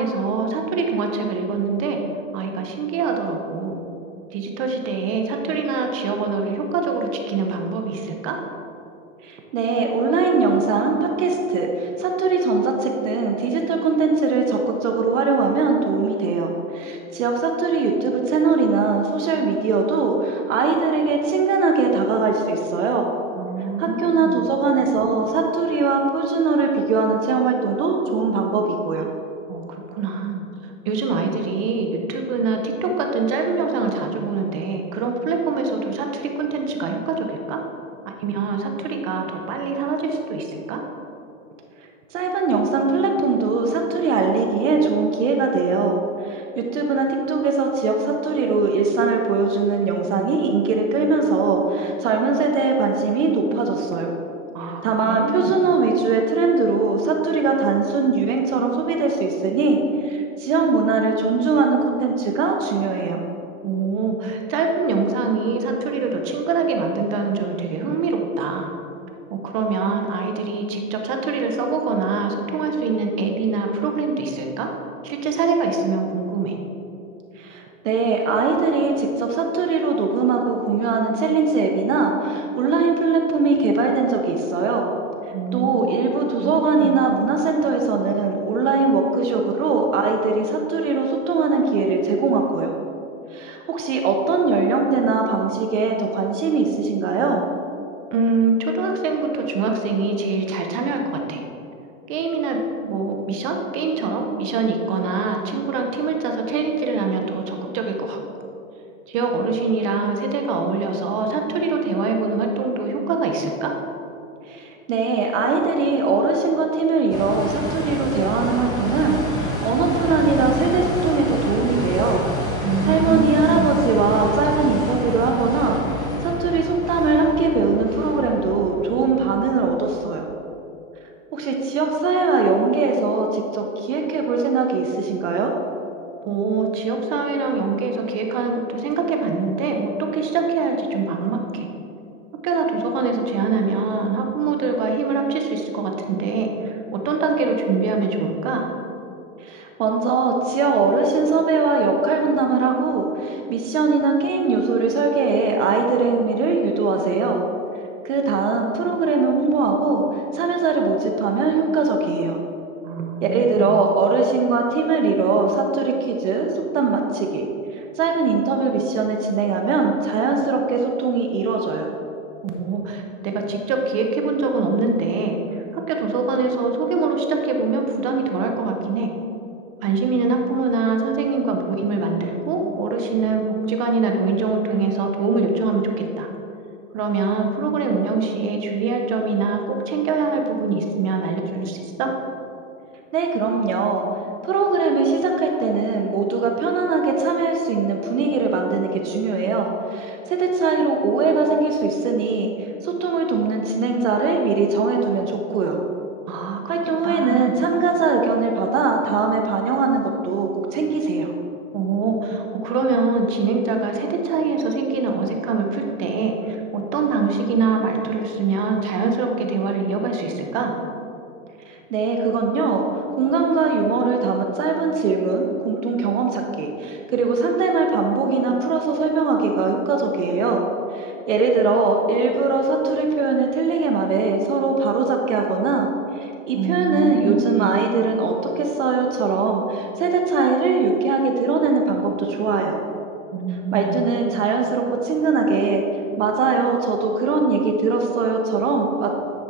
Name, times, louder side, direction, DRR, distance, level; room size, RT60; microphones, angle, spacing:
voice 1, 0.0-2.0 2.3-3.8 4.3-8.4 23.4-24.4 29.5-37.6 38.1-40.8 54.5-55.6 63.6-68.7 69.3-74.7 75.0-76.6 85.3-85.9 86.4-87.0 98.1-101.4 102.1-108.4 109.1-113.8 122.6-123.8 136.2-141.7 142.4-148.7 162.8-163.9 172.4-173.0 173.5-175.4 175.7-179.1 179.8-185.8 186.2-186.3 186.9-192.2 206.3-206.8 207.0-207.6 211.7-220.8 236.5-237.8 243.3-244.0, right 4 dB, 25° right, 3 dB, 0.5 m, -24 dB
voice 2, 9.2-23.1 23.8-29.1 42.1-54.2 54.6-63.2 77.4-84.8 85.5-92.7 93.3-97.4 114.5-122.2 122.6-130.3 131.3-135.5 149.4-157.4 158.0-162.4 163.2-167.5 168.0-171.9 193.1-194.1 194.4-205.8 206.7-211.3 221.7-222.9 223.1-230.6 230.9-235.9 236.2-242.8 243.7-245.8 246.2-249.2, right 4 dB, 60° right, 2 dB, 0.8 m, -21 dB
sound 1, 117.1-129.8, equal, 10° left, 0.7 m, -28 dB
9.6 x 4.3 x 3.5 m, 2.8 s
hypercardioid pair, 145°, 41 cm